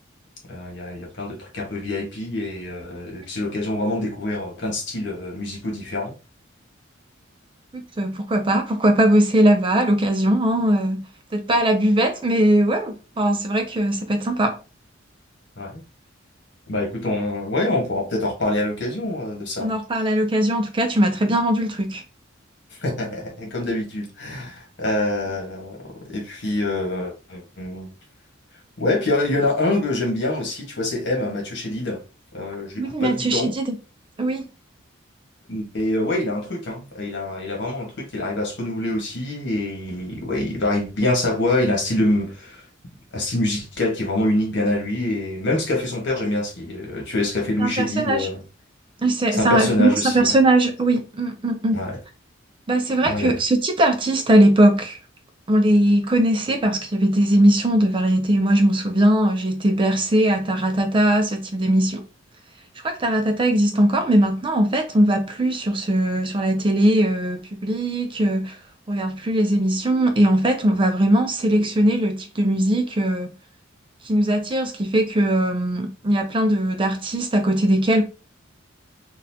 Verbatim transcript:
Heu, il y a il y a plein de trucs un peu VIP et heu, c'est l'occasion vraiment de découvrir plein de styles, heu, musicaux différents. Écoute, heu, pourquoi pas? Pourquoi pas bosser là-bas à l'occasion, hein, heu, peut-être pas à la buvette, mais ouais, enfin, c'est vrai que ça peut être sympa. Ouais. Bah, écoute, on ouais, on pourra peut-être en reparler à l'occasion, heu, de On ça. en reparle à l'occasion. En tout cas, tu m'as très bien vendu le truc. Comme d'habitude. Heu et puis, heu, mmh, ouais, puis il y en a un que j'aime bien aussi, tu vois? C'est M, Mathieu Chédid. Heu, je Oui, l'écoute pas tout le Mathieu temps, Chédid. Oui. mais euh, ouais, il a un truc, hein. Il a, il a vraiment un truc, il arrive à se renouveler aussi et ouais, il varie bien sa voix, il a un style, de- un style musical qui est vraiment unique, bien à lui. Et même ce qu'a fait son père, j'aime bien. Ce qui, euh, tu vois, ce qu'a fait C'est Louis un Chédid, personnage. euh, C'est c'est un c'est un, personnage c'est un aussi, ouais. personnage, oui. Mm, mm, mm. Ouais, Bah, c'est vrai que ouais. ce type d'artiste à l'époque, on les connaissait parce qu'il y avait des émissions de variété. Moi, je m'en souviens, j'ai été bercée à Taratata, ce type d'émission. Je crois que Taratata existe encore, mais maintenant, en fait, on va plus sur ce, sur la télé euh, publique, euh, on regarde plus les émissions, et en fait, on va vraiment sélectionner le type de musique euh, qui nous attire, ce qui fait que, euh, il y a plein de d'artistes à côté desquels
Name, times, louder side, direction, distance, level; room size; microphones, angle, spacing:
voice 1, 0.5-6.1 15.6-15.8 16.7-19.7 22.8-27.9 28.8-32.0 32.3-33.5 35.5-42.6 43.1-48.4 49.3-50.4 51.7-52.0 53.0-53.3, left 2 dB, 60° left, 1.4 m, -25 dB
voice 2, 7.7-14.6 19.6-22.0 32.8-33.8 34.2-34.4 47.6-48.3 49.0-51.8 52.7-55.0 55.5-62.0 62.8-68.6 68.9-73.3 74.0-78.0, right 1 dB, 25° right, 0.5 m, -20 dB
4.1 x 2.5 x 2.7 m
head